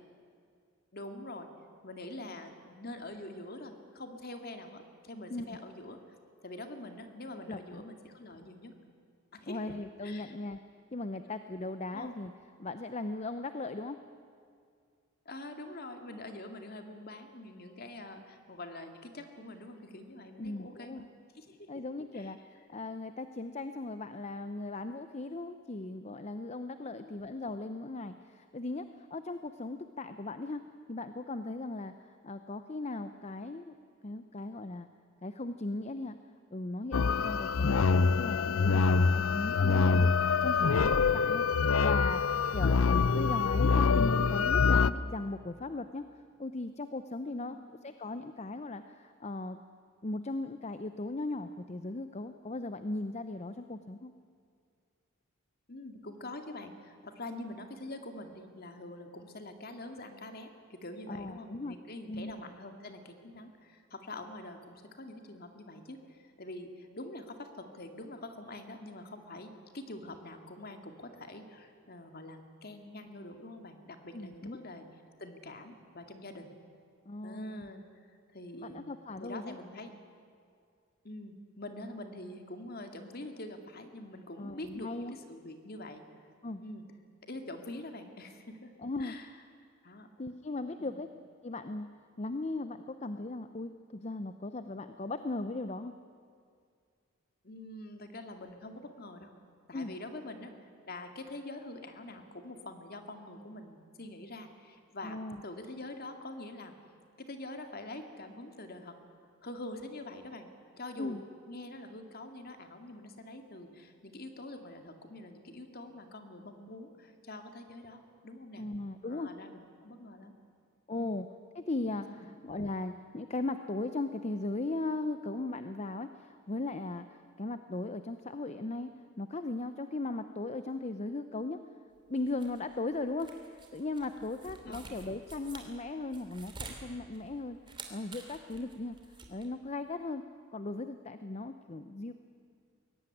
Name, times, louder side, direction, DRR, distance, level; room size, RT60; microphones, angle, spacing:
voice 1, 0.9-1.5 1.8-6.0 6.4-8.7 9.3-9.6 10.0-10.3 11.2-11.3 11.9-12.1 15.3-21.0 21.3-21.7 22.1-22.3 26.8-27.1 47.5-47.6 55.7-74.9 75.2-76.5 77.2-78.8 79.2-79.9 81.0-86.0 86.6-86.8 87.2-88.7 89.0-89.3 89.8-90.1 90.8-91.0 97.4-99.3 99.7-100.5 100.9-106.7 107.2-108.9 109.4-110.5 110.8-111.2 111.5-118.7 119.0-120.3 121.0-121.1 122.1-122.2 134.7-134.9, left 1 dB, 50° left, 6 dB, 2.1 m, -45 dB
voice 2, 7.5-7.8 9.5-10.6 10.9-12.3 12.6-14.0 20.4-21.1 21.7-22.4 22.7-30.6 30.9-33.8 34.0-34.9 35.2-36.2 36.5-40.1 40.4-46.0 46.4-47.6 47.8-49.6 50.0-54.1 61.1-61.8 62.1-62.3 74.1-74.6 77.1-77.7 78.5-79.6 84.4-85.1 86.4-86.6 88.8-89.2 90.2-91.1 91.4-91.9 92.2-96.0 99.7-99.9 105.0-105.4 111.0-111.2 118.6-119.3 120.9-121.3 121.5-122.1 122.4-131.6 132.1-139.0 139.3-140.3 140.5-142.1, left 2 dB, 30° left, 10 dB, 0.6 m, -38 dB
sound 1, 36.9-44.9, left 5 dB, 80° left, 0.6 m, -25 dB
sound 2, 131.9-139.5, right 3 dB, 25° right, 2.9 m, -49 dB
22.5 x 17.5 x 9.9 m, 2.3 s
head